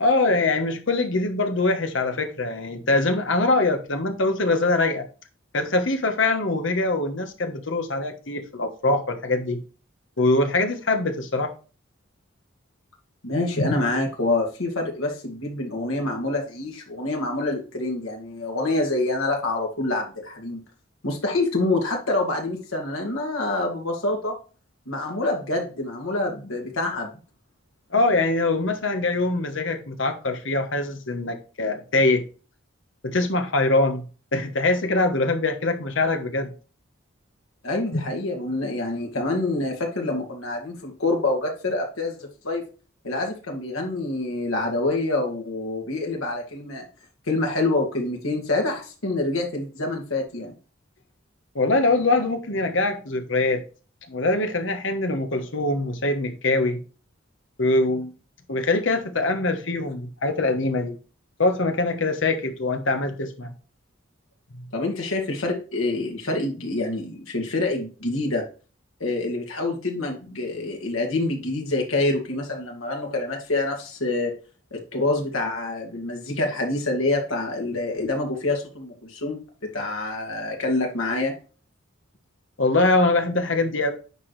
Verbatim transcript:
اه يعني مش كل الجديد برضو وحش على فكرة. يعني انت زي ما- انا رأيك لما انت قلت الغزالة رايقة، كانت خفيفة فعلا ومبهجة، والناس كانت بترقص عليها كتير في الافراح والحاجات دي، والحاجات دي اتحبت الصراحة. ماشي، انا معاك. هو في فرق بس كبير بين اغنيه معموله تعيش واغنيه معموله للترند. يعني اغنيه زي انا لك على طول لعبد الحليم مستحيل تموت حتى لو بعد مئة سنه، لانها ببساطه معموله بجد، معموله ب- بتعب. اه يعني لو مثلا جاي يوم مزاجك متعكر فيه وحاسس انك تايه، بتسمع حيران تحس كده عبد الوهاب بيحكي لك مشاعرك بجد. ايوه دي حقيقه. ومن- يعني كمان فاكر لما كنا قاعدين في الكوربه وجت فرقه بتعزف صيف، العازف كان بيغني العدويه وبيقلب على كلمه كلمه حلوه وكلمتين، ساعتها حسيت ان رجعت الزمن فات يعني. والله لو لوحده ممكن يرجعك ذكريات، وده اللي بيخليني احن لأم كلثوم وسيد مكاوي، و- وبيخليك كده تتأمل فيهم الحاجات القديمة دي، تقعد في مكانك كده ساكت وأنت عمال تسمع. طب انت شايف الفرق إيه، الفرق الج- يعني في الفرق الجديده إيه، اللي بتحاول تدمج إيه، القديم بالجديد زي كايروكي مثلا لما غنوا كلمات فيها نفس إيه، التراث بتاع بالمزيكا الحديثه اللي هي بتاع اللي دمجوا فيها صوت ام كلثوم بتاع كان لك معايا. والله أنا بحب الحاجات دي أوي.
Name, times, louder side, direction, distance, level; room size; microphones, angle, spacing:
voice 1, 0.0-5.1 5.5-9.6 10.2-11.5 13.6-13.7 27.9-32.2 33.0-34.0 34.3-36.5 37.9-38.0 51.5-53.6 54.1-56.8 57.6-58.1 58.5-60.9 61.4-63.5 64.6-64.7 82.6-83.9, left 2 dB, 65° left, 1.2 m, -23 dB
voice 2, 13.2-20.6 21.0-24.4 24.9-27.1 37.6-42.6 43.0-46.8 47.3-50.5 64.7-68.4 69.0-74.3 74.7-81.3, left 2 dB, 90° left, 2.3 m, -26 dB
9.6 x 4.6 x 3.3 m
head